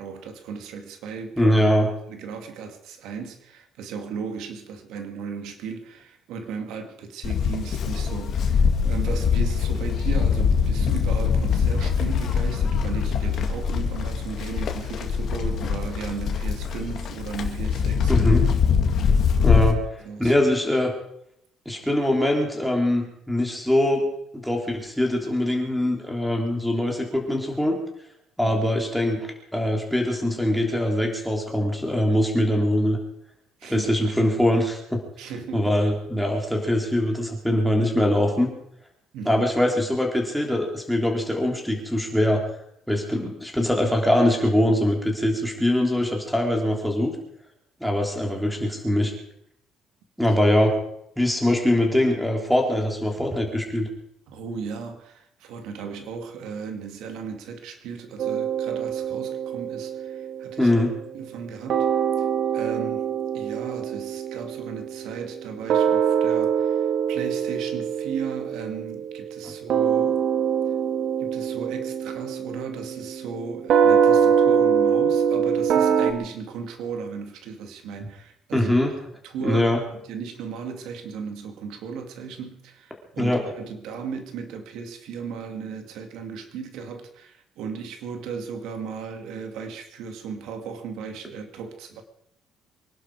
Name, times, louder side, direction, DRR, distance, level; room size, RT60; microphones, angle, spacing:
voice 1, 0.0-1.6 2.1-18.3 20.0-20.3 28.4-28.6 33.6-34.1 35.2-35.7 39.1-39.4 50.3-50.4 54.3-60.7 61.1-61.9 62.2-63.1 63.3-70.2 70.6-70.7 71.2-78.7 79.2-92.0, right 6 dB, 75° right, 6 dB, 2.3 m, -36 dB
voice 2, 1.4-1.9 18.1-18.4 19.4-19.8 20.2-20.9 21.7-24.0 24.3-27.8 28.4-33.0 33.6-35.0 35.5-38.5 39.2-42.4 42.9-47.2 47.8-49.1 50.2-50.7 51.2-53.9 60.6-60.9 69.4-69.5 78.5-78.9 79.4-79.8 83.2-83.4, left 1 dB, ahead, 0 dB, 3.5 m, -22 dB
Livestock farm animals working animals, 7.2-19.7, left 6 dB, 50° left, 2.1 m, -23 dB
sound 1, 58.2-61.4 61.7-76.1, right 8 dB, 55° right, 1.4 m, -24 dB
25.0 x 11.5 x 4.9 m, 0.74 s
cardioid pair, 135°, 0 cm